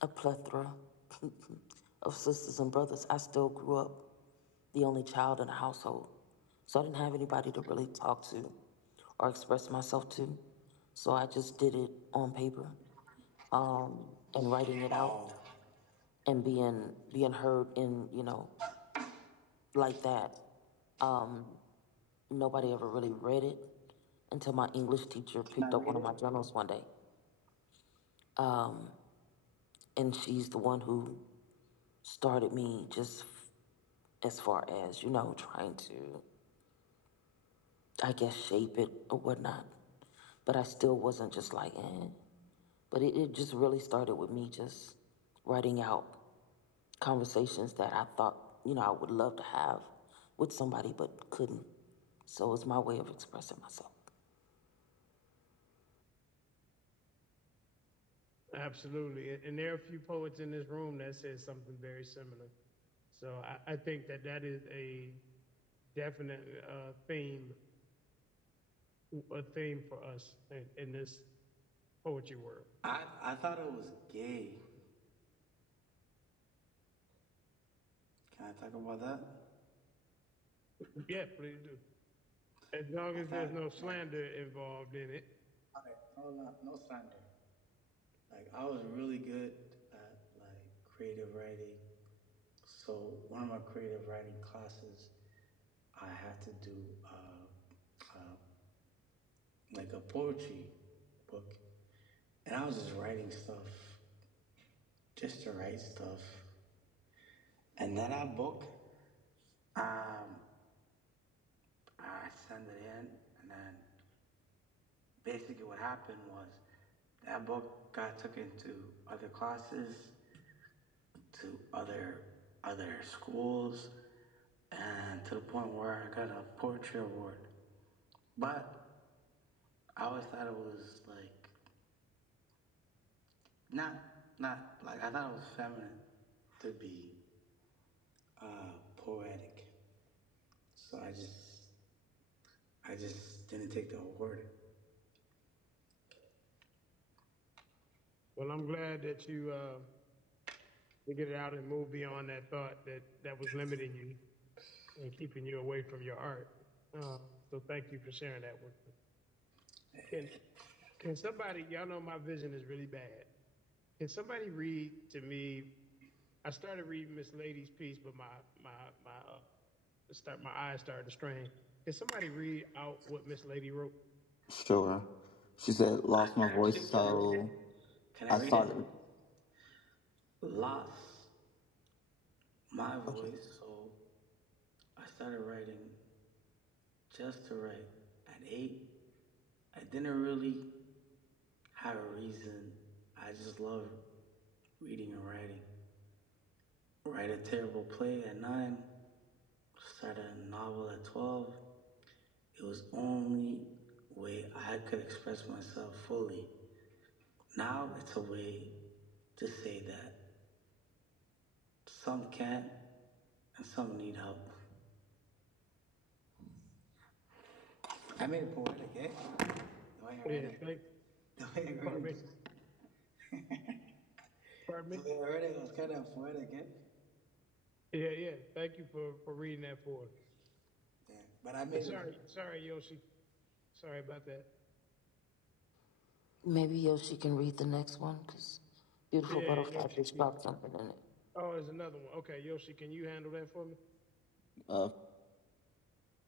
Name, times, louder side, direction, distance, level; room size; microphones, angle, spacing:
voice 1, 0.0-0.8 1.1-1.6 2.0-3.9 4.7-6.1 6.7-8.5 9.0-10.4 11.0-12.7 13.5-14.1 14.3-15.1 16.3-18.5 19.7-20.3 21.0-21.6 22.3-23.6 24.3-26.8 28.4-28.9 30.0-31.2 32.0-33.4 34.2-36.2 38.0-39.6 40.2-42.2 42.9-44.9 45.4-46.0 47.0-48.4 48.6-49.9 50.4-51.6 52.3-53.9 236.4-238.6 239.1-240.9, left 12 dB, 75° left, 0.9 m, -35 dB
voice 2, 13.1-13.5 14.3-15.5 18.6-19.3 19.9-20.0 21.0-21.1 25.5-26.1 72.8-74.7 78.3-79.3 81.1-81.2 82.6-82.7 83.3-83.5 83.8-84.0 85.7-87.2 88.3-89.5 89.9-91.8 92.7-95.1 95.9-97.5 98.0-98.4 99.7-100.7 101.3-101.6 102.5-104.0 104.6-104.7 105.2-106.5 107.2-107.5 107.7-108.8 109.7-110.4 112.0-113.8 115.2-116.6 117.2-120.7 121.1-122.2 122.6-124.4 124.7-127.4 128.4-128.8 130.0-131.3 133.7-134.1 134.4-136.0 136.5-137.1 138.4-139.7 140.8-141.7 142.4-142.6 142.8-144.5 146.1-146.3 150.5-150.6 153.4-153.6 154.6-155.0 157.0-157.2 159.7-161.1 174.5-174.7 176.2-177.4 177.9-178.6 179.5-179.9 180.4-181.3 182.7-183.9 185.0-186.0 187.1-187.9 188.3-188.8 189.7-190.7 191.7-192.8 193.2-194.0 194.8-195.6 197.0-198.8 199.7-201.6 202.1-202.2 202.5-203.7 204.1-206.5 207.5-208.7 209.4-210.1 211.9-212.7 213.5-214.8 216.4-216.7 217.0-220.6 221.4-222.1 222.8-222.9 223.2-223.8 224.2-226.7 231.1-232.0, right 5 dB, 70° right, 2.8 m, -43 dB
voice 3, 58.5-62.5 63.1-65.2 66.0-67.5 69.1-71.2 72.0-72.6 80.9-81.8 82.7-85.2 148.4-149.9 151.1-154.2 155.0-156.5 156.9-158.7 160.1-160.3 161.0-163.2 164.0-165.7 166.4-169.5 170.1-171.5 171.9-173.9 220.2-220.8 221.9-222.2 224.7-225.0 227.9-230.1 231.7-233.0 233.7-234.4 239.3-240.3 241.3-243.8, equal, 5° right, 0.9 m, -45 dB
voice 4, 174.5-175.0 175.6-177.5 178.3-178.8 244.7-244.9, left 4 dB, 20° left, 0.6 m, -31 dB
23.0 x 20.0 x 8.8 m
cardioid pair, 90°, 30 cm